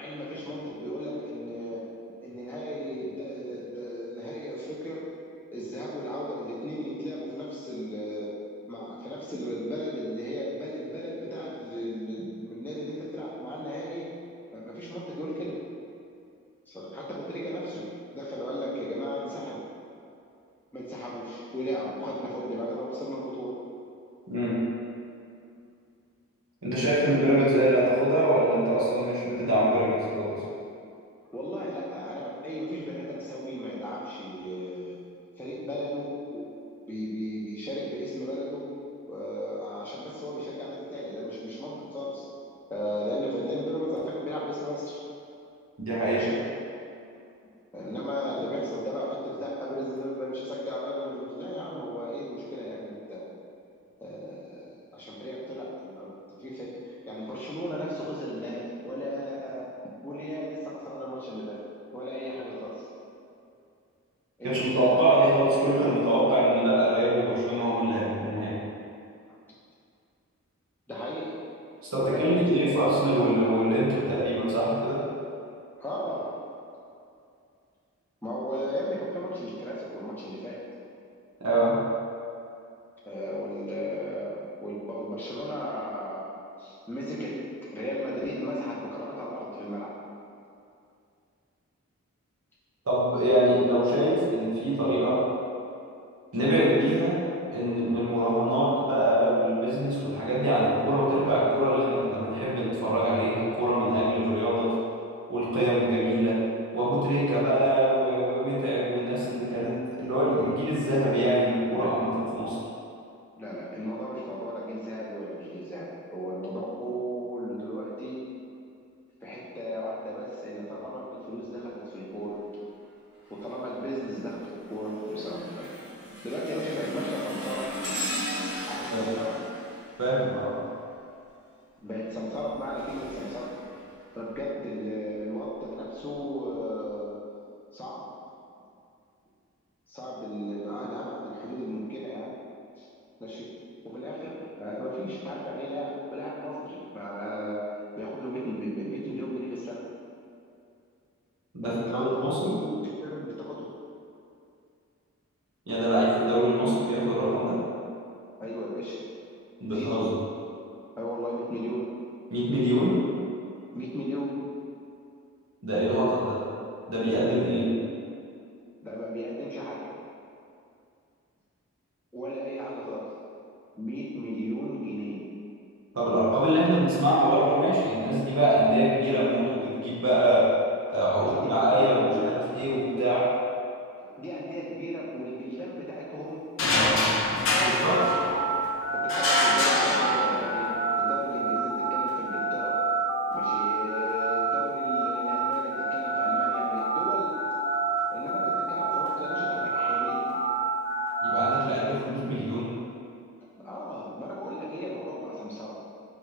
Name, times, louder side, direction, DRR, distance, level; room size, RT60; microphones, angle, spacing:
voice 1, 0.0-1.8 2.2-5.1 5.5-8.3 8.7-14.2 14.5-15.6 16.7-19.6 20.7-23.6 27.5-27.6 31.3-35.0 35.4-36.5 36.9-38.7 39.1-42.3 42.7-45.0 46.1-46.4 47.7-53.3 54.0-59.7 60.0-61.6 61.9-62.9 64.4-65.0 70.9-71.4 72.0-72.8 75.8-76.4 78.2-80.6 83.1-86.3 86.6-87.5 87.7-90.0 111.7-111.9 112.3-112.5 113.4-118.2 119.2-122.4 123.3-125.7 126.2-127.7 128.7-129.4 131.8-133.5 134.1-137.2 137.7-138.1 139.9-142.3 142.8-142.9 143.2-143.5 143.8-149.8 151.6-153.7 158.4-159.0 159.7-160.2 161.0-161.9 163.7-164.4 167.7-168.0 168.8-169.9 172.1-173.1 173.8-175.2 181.2-182.3 184.0-186.5 186.7-187.2 187.7-188.3 188.9-190.7 191.0-192.8 193.3-197.4 198.1-200.2 203.6-205.7, equal, 10° left, -7 dB, 0.6 m, -35 dB
voice 2, 26.6-30.3 45.8-46.3 64.4-68.5 71.9-75.0 81.4-81.8 92.8-95.2 96.3-97.2 97.5-104.7 105.3-106.4 106.7-112.6 128.9-129.0 130.0-130.6 151.5-152.6 155.7-157.6 159.6-160.1 162.3-163.0 165.6-166.4 166.9-167.7 175.9-180.4 180.9-183.3 187.5-188.0 201.2-202.7, right 1 dB, 85° right, -8 dB, 1.3 m, -24 dB
sound 1, 123.3-123.6 124.1-130.9 132.2-134.4 135.0-135.2 136.1-136.2, equal, 15° right, 1.0 m, -38 dB
sound 2, 186.6-188.6 189.1-190.7, left 2 dB, 65° left, 0.6 m, -25 dB
sound 3, 187.8-198.0 198.3-201.5, right 3 dB, 30° left, 1.0 m, -28 dB
4.6 x 2.9 x 3.2 m, 2.4 s
head